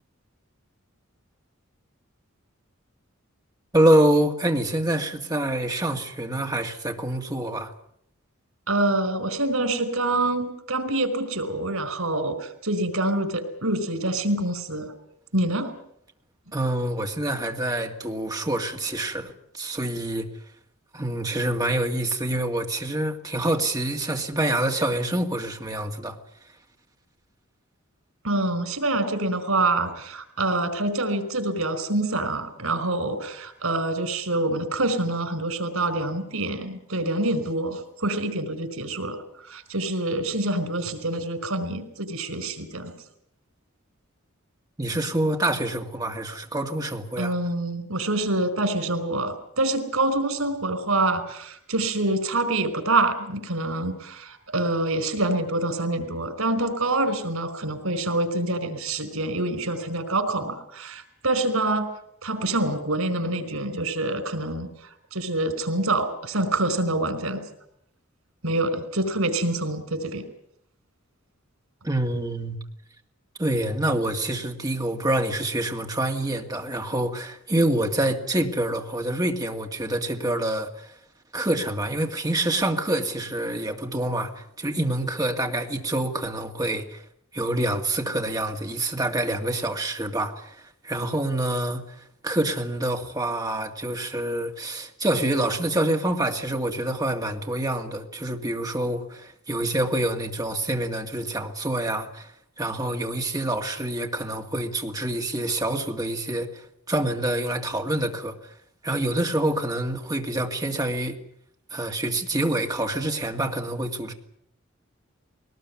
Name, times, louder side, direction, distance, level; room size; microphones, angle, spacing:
voice 1, 3.7-7.7 16.5-20.3 20.9-26.2 44.8-47.3 71.8-72.6 73.4-80.9 81.3-87.0 87.3-108.5 108.8-111.2 111.7-114.1, right 1 dB, 20° right, 2.2 m, -26 dB
voice 2, 8.7-14.9 15.3-15.7 28.2-39.2 39.5-42.9 47.2-61.9 62.2-64.7 65.1-67.4 68.4-70.2, right 2 dB, 90° right, 4.7 m, -26 dB
21.0 x 19.5 x 9.7 m
head